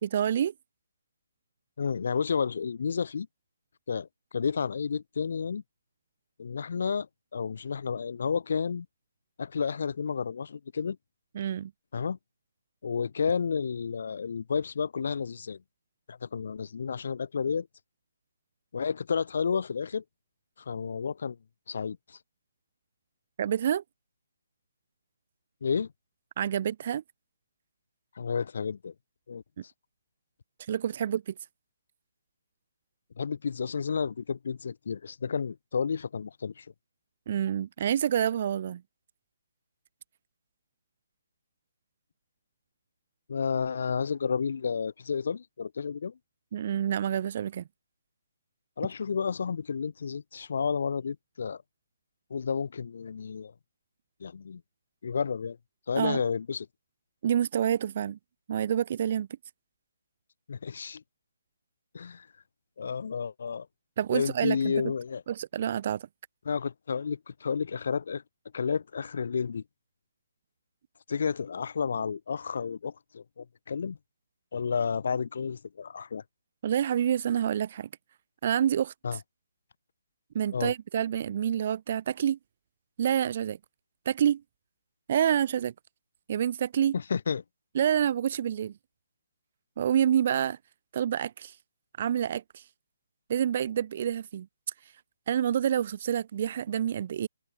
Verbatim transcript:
ايطالي. مم. يعني بصي، هو الميزه فيه ك... كديت عن اي ديت تاني يعني، ان احنا، او مش ان احنا بقى، ان هو كان اكله احنا الاتنين ما جربناش قبل كده. امم. فاهمه؟ وكان الفايبس بقى كلها لذيذه يعني. احنا كنا نازلين عشان الاكله ديت، وهي كانت طلعت حلوه في الاخر، فالموضوع كان سعيد. عجبتها. ليه؟ عجبتها. عجبتها جدا. شكلكم بتحبوا البيتزا. بحب البيتزا اصلا، نزلنا بيتزا بيتزا كتير، بس ده كان ايطالي فكان مختلف شويه. امم، انا نفسي اجربها والله. آه، عايز تجربي البيتزا الايطالي؟ جربتهاش قبل كده؟ امم، لا ما جربتهاش قبل كده. خلاص، شوفي بقى صاحبك اللي انت نزلتش معاه ولا مره دي، قول ده ممكن يعني، يعني يجرب يعني، سؤال اه، هيتبسط. دي مستوياته فعلا. هو يا دوبك ايطاليان بيتزا. ماشي. آه. آه. طب قول طيب انت سؤالك، انت كنت يعني، قول سؤال انا قطعتك. انا كنت هقول لك كنت هقول لك اخرات أك- اكلات اخر الليل دي، تفتكر هتبقى احلى مع الاخ او الاخت وهو بنتكلم، ولا بعد الجواز تبقى احلى؟ والله يا حبيبي، بس انا هقول لك حاجه. انا عندي اخت اه. من اه. الطيب بتاع البني ادمين اللي هو بتاع تاكلي. لا لا، مش عايزه اكل. تاكلي. لا لا لا، مش عايزه اكل. يا بنتي تاكلي. لا لا لا، انا ما باكلش بالليل. واقوم يا ابني بقى طالبه اكل، عامله اكل، لازم بقى يتدب ايدها فيه. انا الموضوع ده لو وصفت لك بيحرق دمي قد ايه.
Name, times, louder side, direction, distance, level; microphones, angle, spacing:
voice 1, 0.0-0.5 11.3-11.7 23.4-23.8 26.4-27.0 30.7-31.3 37.3-38.8 46.5-47.6 56.0-56.2 57.2-58.2 58.5-59.3 64.0-64.7 65.3-66.1 76.6-77.9 78.4-78.9 80.3-82.4 83.0-83.6 84.1-84.4 85.1-85.7 86.3-86.9 87.7-88.7 89.8-90.6 90.9-91.5 92.0-92.6 93.3-94.5 95.3-97.3, right 9 dB, 40° right, 0.3 m, -27 dB
voice 2, 1.8-3.3 3.9-4.1 4.3-5.6 6.4-8.9 9.4-11.0 11.9-12.2 12.8-15.6 16.1-17.7 18.7-20.0 20.7-21.4 21.7-22.2 25.6-25.9 28.2-28.9 29.3-29.4 33.2-36.7 43.3-46.2 48.8-51.6 52.3-53.5 54.2-54.6 55.0-55.6 55.9-56.7 60.5-61.0 61.9-62.3 62.8-63.7 64.1-65.2 66.5-68.2 68.5-69.6 71.1-74.0 74.5-76.2 79.0-79.2 80.5-80.7 86.9-87.4, left 6 dB, 60° left, 0.6 m, -31 dB
hypercardioid pair, 165°, 0 cm